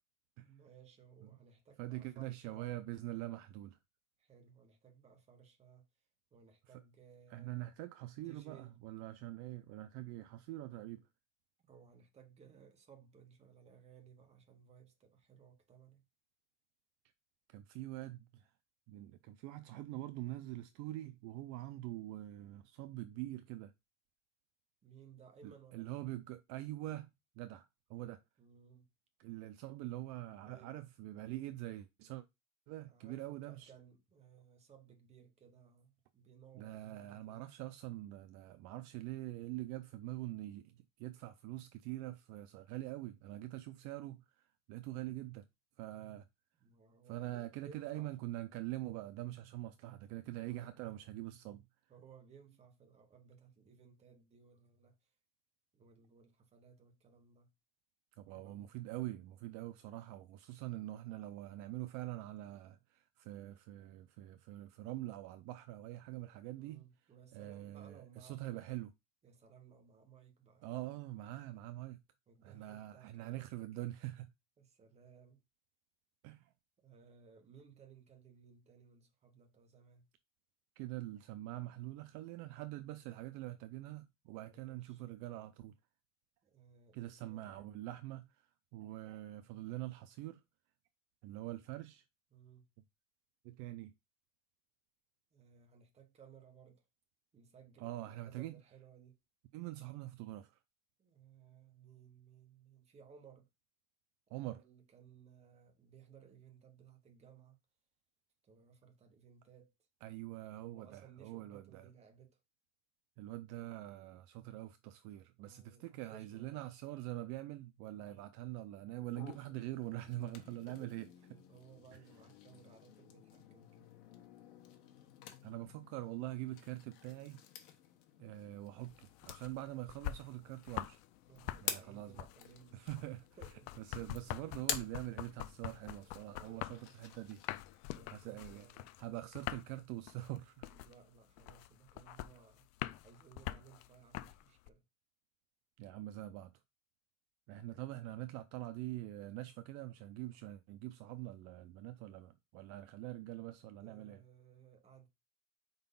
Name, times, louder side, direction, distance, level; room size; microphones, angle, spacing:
voice 1, 0.4-2.7 4.2-5.9 6.3-7.7 8.2-8.7 11.6-16.0 24.8-26.1 28.4-28.9 30.4-30.9 32.8-37.5 46.6-48.1 50.4-50.8 51.9-55.1 55.7-57.5 58.3-59.1 66.5-68.6 69.2-71.0 72.3-73.9 74.6-75.4 76.8-80.1 84.4-85.0 86.4-87.7 92.3-92.7 95.3-96.8 97.3-99.2 101.0-103.5 104.3-107.6 108.4-109.7 110.6-112.4 115.4-116.7 118.8-119.7 120.4-120.9 121.5-123.9 131.3-132.8 133.4-133.8 136.2-137.0 137.9-138.9 140.7-142.7 143.0-144.8 153.8-155.1, right 7 dB, 15° right, 0.9 m, -60 dB
voice 2, 1.8-3.8 6.7-6.8 7.3-11.0 17.5-18.5 18.9-23.7 25.4-28.2 29.2-32.2 32.7-33.7 36.5-45.4 45.8-46.3 47.1-51.6 58.1-66.9 67.3-68.9 70.6-72.0 72.4-74.3 76.2-76.5 80.8-85.7 86.9-90.4 91.2-92.1 93.4-93.9 97.8-98.6 99.5-100.6 104.3-104.6 110.0-111.9 113.2-121.1 125.4-127.4 128.2-131.0 131.6-132.3 132.7-133.3 133.8-137.4 138.1-138.7 139.0-140.7 145.8-146.6 147.5-154.2, right 16 dB, 50° right, 0.5 m, -44 dB
sound 1, 119.1-137.9, left 9 dB, 70° left, 1.4 m, -49 dB
sound 2, 128.8-131.0 131.3-144.7, left 14 dB, 50° left, 0.4 m, -45 dB
4.7 x 3.9 x 5.3 m
cardioid pair, 180°, 37 cm